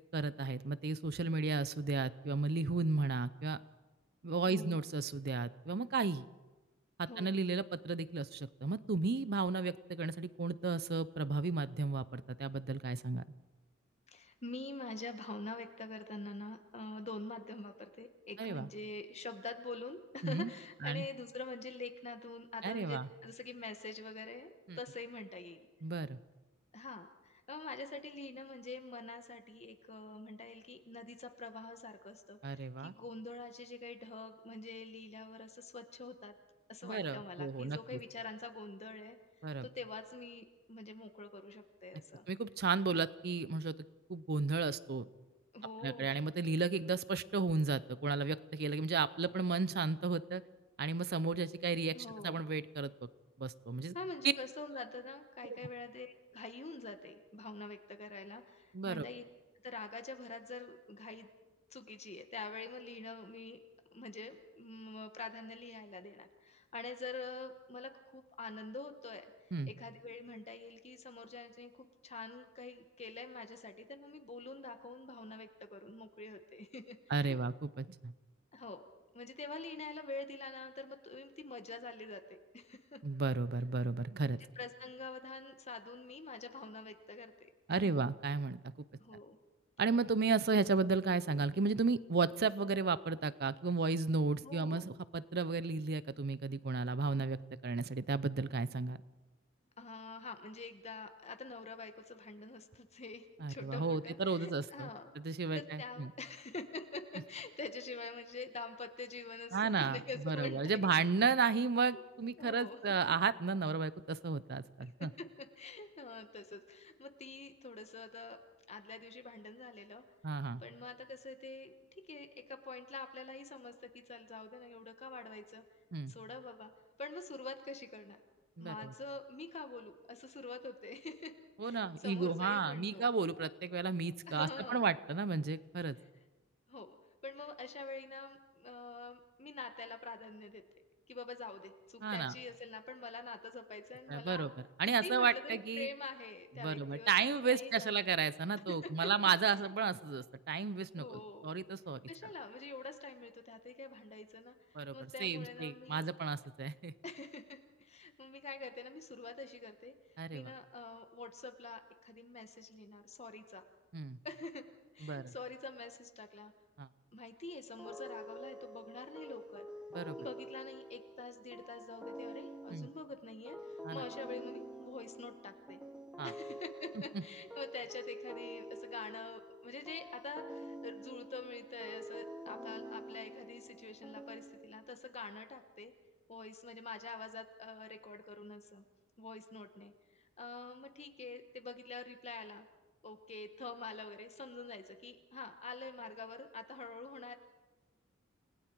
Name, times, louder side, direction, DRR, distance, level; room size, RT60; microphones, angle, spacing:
voice 1, 0.1-3.6 4.2-6.3 7.0-13.2 18.4-18.7 20.2-20.5 20.8-21.0 22.6-23.1 24.7-24.8 25.8-26.2 32.4-32.9 36.8-37.8 39.4-39.7 42.3-43.8 44.1-45.1 45.8-50.4 50.8-51.9 52.2-52.9 53.4-54.0 55.4-55.6 58.7-59.1 69.5-69.7 77.1-78.1 83.0-84.4 87.7-88.6 89.8-97.4 97.6-99.0 103.4-104.9 105.2-106.1 109.5-110.0 110.2-115.1 120.2-120.6 125.9-126.1 128.6-128.9 131.6-136.0 142.0-142.3 144.1-144.5 144.8-145.9 146.6-152.0 154.7-156.9 160.2-160.5 163.9-164.2 165.0-165.3 166.8-166.9 169.9-170.2 172.7-172.9 173.8-174.0 176.2-176.3 177.1-177.2, right 4 dB, 55° right, 18 dB, 0.6 m, -34 dB
voice 2, 4.4-4.8 7.1-7.3 14.1-25.7 26.7-36.3 36.7-42.2 45.5-46.1 51.9-52.4 53.9-59.3 59.6-61.3 61.7-63.6 63.9-69.2 69.7-77.4 78.5-78.8 79.1-83.0 84.5-87.5 87.8-87.9 89.0-89.4 94.4-94.9 99.8-105.1 105.5-110.9 111.9-112.0 112.4-112.8 115.0-118.4 118.7-120.0 120.6-121.7 122.1-125.6 126.1-126.7 127.0-128.2 128.6-131.3 131.6-133.0 134.3-134.8 136.7-137.0 137.2-140.6 141.1-144.4 145.0-147.9 148.8-149.3 151.0-151.5 152.1-156.1 157.0-159.9 160.3-163.6 164.2-164.7 164.9-166.5 167.1-169.7 170.2-175.8 176.2-185.9 186.3-188.8 189.2-192.6 193.0-197.3, left 3 dB, 35° left, 8 dB, 1.3 m, -46 dB
sound 1, 167.8-185.0, equal, 5° right, 0.8 m, -49 dB
29.5 x 19.5 x 4.6 m, 1.1 s
head